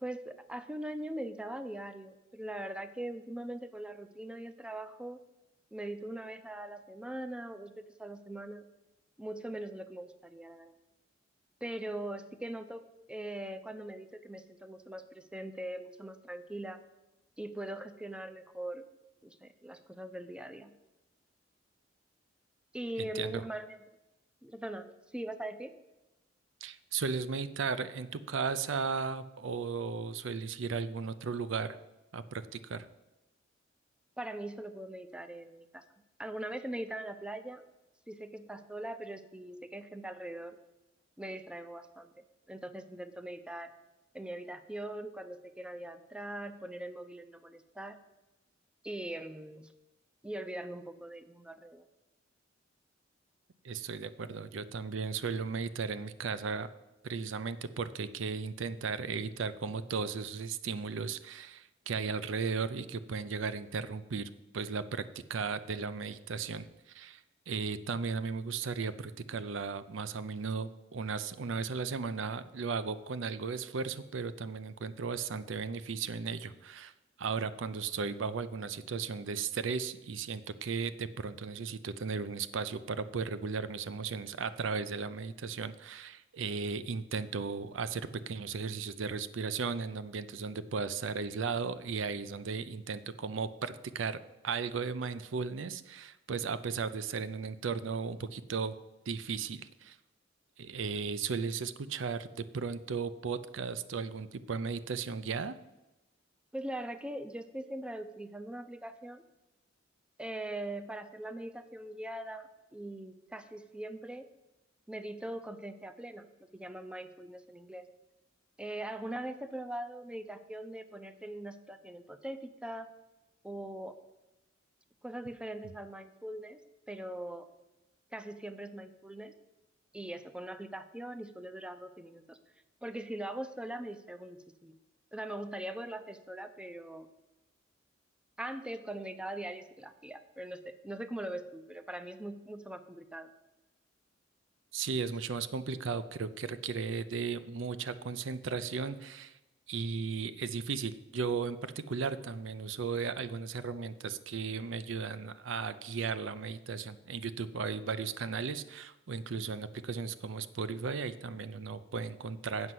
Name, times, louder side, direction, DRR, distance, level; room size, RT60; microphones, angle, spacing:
voice 1, 0.0-5.2 5.7-8.7 9.2-10.7 11.6-12.8 13.1-16.8 17.4-18.8 19.2-20.7 22.7-24.0 24.4-25.7 34.2-35.8 36.2-37.6 38.1-40.6 41.2-42.1 42.5-43.7 44.1-48.0 48.8-49.7 50.2-51.8 106.5-109.2 110.2-114.3 114.9-116.2 116.5-117.8 118.6-122.9 123.4-124.0 125.0-126.6 126.9-127.5 128.1-129.3 129.9-132.4 132.8-134.8 135.1-137.1 138.4-143.3, right 1 dB, 5° right, 9 dB, 0.5 m, -41 dB
voice 2, 23.0-23.4 26.6-31.8 32.1-32.9 53.6-56.7 57.0-64.3 64.5-76.9 77.2-94.2 94.4-98.8 99.1-100.0 100.6-105.6 144.7-149.4 149.7-162.7, right 5 dB, 75° right, 14 dB, 0.5 m, -36 dB
7.9 x 5.5 x 7.6 m, 1.0 s
head